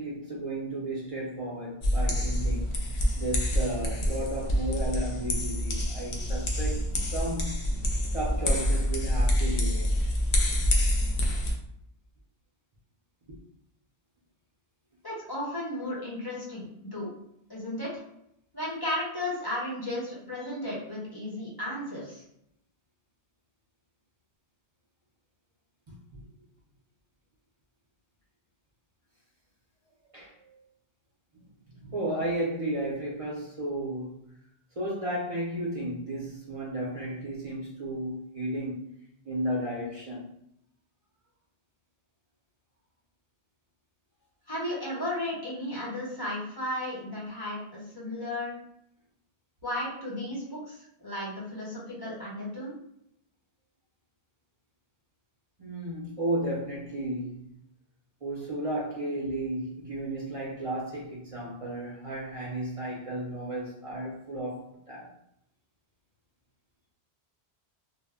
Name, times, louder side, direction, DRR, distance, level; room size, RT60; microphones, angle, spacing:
voice 1, 0.0-2.9 3.2-6.9 7.1-7.6 8.1-10.1 13.3-13.4 26.1-26.2 30.1-30.6 31.7-34.3 34.8-38.8 39.2-40.2 55.6-57.5 58.2-65.1, right 1 dB, 45° right, -5 dB, 0.5 m, -33 dB
sound 1, 1.8-11.6, left 1 dB, 60° left, 0.6 m, -27 dB
voice 2, 15.0-17.1 17.5-18.0 18.5-22.2 44.5-48.5 49.6-52.7, left 1 dB, 25° left, -7 dB, 0.8 m, -34 dB
2.1 x 2.0 x 3.4 m, 0.76 s
omnidirectional pair, 1.1 m